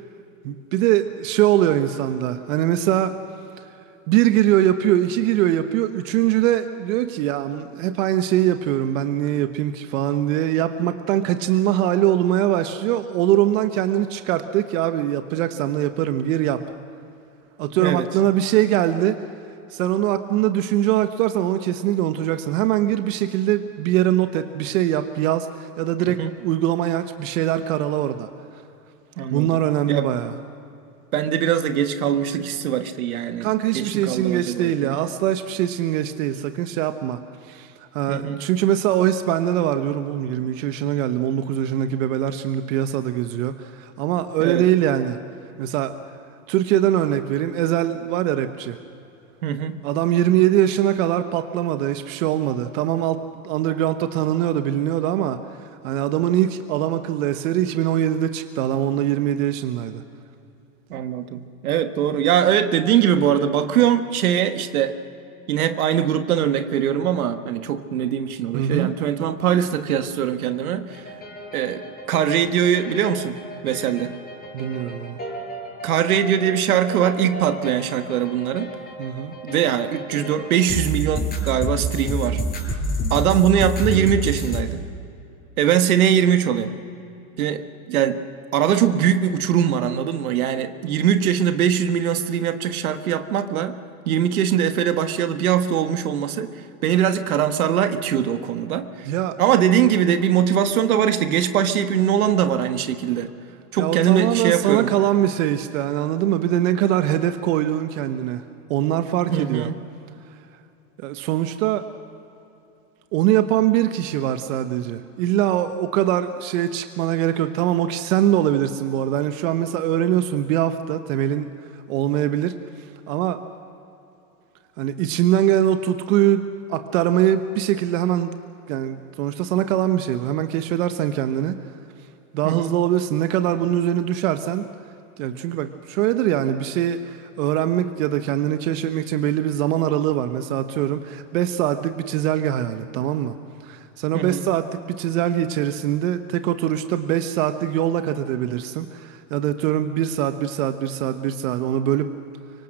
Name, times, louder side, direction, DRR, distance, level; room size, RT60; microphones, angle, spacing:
voice 1, 0.4-3.2 3.6-3.7 4.1-16.6 17.6-19.2 19.7-28.3 29.3-30.3 33.4-37.2 37.5-45.2 45.6-46.0 46.5-48.8 49.8-53.2 53.4-55.4 55.8-60.0 68.5-68.9 74.5-75.2 79.0-79.4 99.0-99.3 103.8-108.4 108.7-109.7 111.0-111.9 113.1-121.5 121.9-122.5 123.1-123.4 124.8-128.3 128.7-131.6 132.3-134.7 135.2-143.4 143.6-144.7 145.0-152.1, right 12 dB, 65° right, 9 dB, 1.2 m, -22 dB
voice 2, 29.2-29.6 29.9-30.1 31.1-35.0 38.1-38.4 44.4-44.7 49.4-49.8 60.9-64.9 65.5-71.1 71.5-74.1 75.8-78.8 79.4-82.4 83.1-84.8 85.6-86.8 87.4-88.2 88.5-93.8 94.0-96.5 96.8-99.1 99.4-103.3 103.7-104.9 109.3-109.8 132.4-132.7 144.1-144.4, right 9 dB, 85° right, 9 dB, 1.5 m, -21 dB
sound 1, 70.9-84.6, right 1 dB, 20° left, 5.0 m, -30 dB
25.0 x 24.0 x 6.5 m, 2.8 s
supercardioid pair, 115°, 42 cm